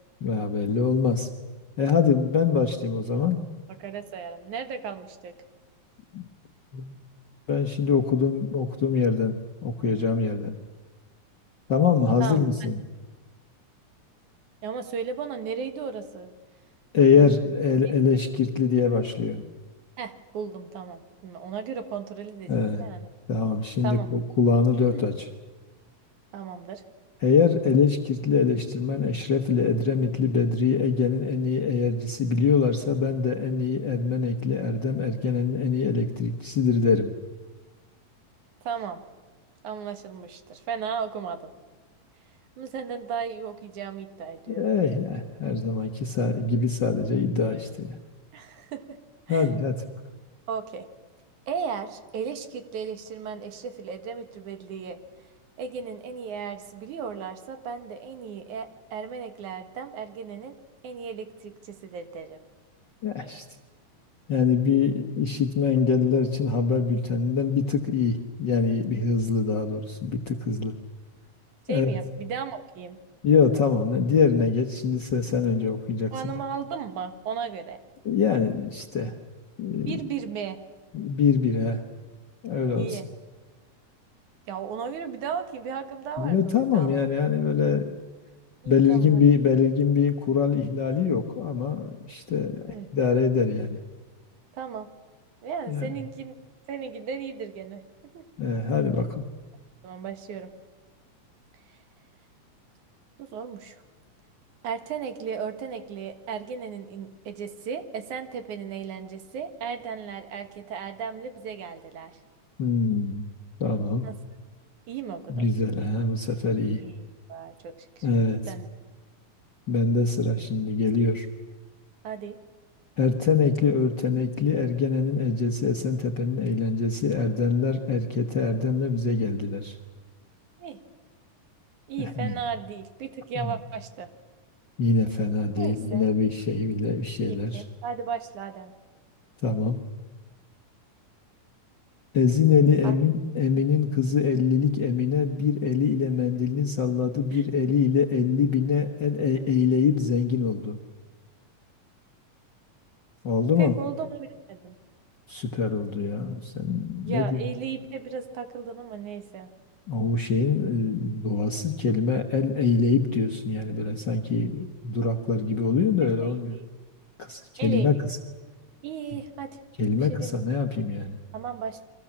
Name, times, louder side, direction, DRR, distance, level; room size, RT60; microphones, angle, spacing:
voice 1, 0.2-1.3 1.8-3.4 6.1-6.3 6.7-7.0 7.5-10.5 11.7-12.8 16.9-19.4 22.5-22.9 23.3-25.3 27.2-37.1 44.5-48.0 49.3-49.7 63.0-63.4 64.3-70.7 71.7-72.0 73.2-76.3 78.0-79.1 79.6-79.9 80.9-81.8 82.4-83.0 86.2-88.0 88.6-93.8 95.7-95.9 98.4-99.2 112.6-113.3 113.6-114.1 115.3-116.8 118.0-118.4 119.7-121.3 123.0-129.8 132.0-132.4 133.3-133.5 134.8-137.6 139.4-139.8 142.1-150.8 153.2-153.8 155.3-157.4 159.9-166.6 167.2-167.9 169.8-171.2, left 5 dB, 50° left, 4 dB, 1.3 m, -24 dB
voice 2, 3.8-5.3 12.2-12.5 14.6-16.3 17.1-17.3 20.0-23.1 23.8-24.1 24.9-25.0 26.3-26.8 38.6-39.0 39.6-41.5 42.6-44.7 48.3-49.0 49.3-49.5 50.5-50.9 51.5-55.0 55.6-60.6 60.8-62.4 71.7-73.0 76.1-77.8 79.9-80.6 82.8-83.1 84.5-86.9 88.6-89.3 92.7-92.9 94.5-94.9 95.4-96.3 96.7-97.8 98.1-98.3 99.8-100.5 103.2-103.8 104.6-112.2 114.0-114.1 114.9-115.5 116.8-118.1 118.5-118.7 122.0-122.4 130.6-130.8 131.9-134.1 135.6-136.1 137.3-138.7 142.8-143.0 147.3-147.4 153.6-154.8 157.0-159.5 164.4-164.7 166.0-166.7 167.6-168.1 168.8-169.6 170.1-170.4 171.3-171.9, right 6 dB, 70° right, 8 dB, 2.9 m, -35 dB
29.5 x 24.0 x 7.3 m, 1.2 s
omnidirectional pair, 3.6 m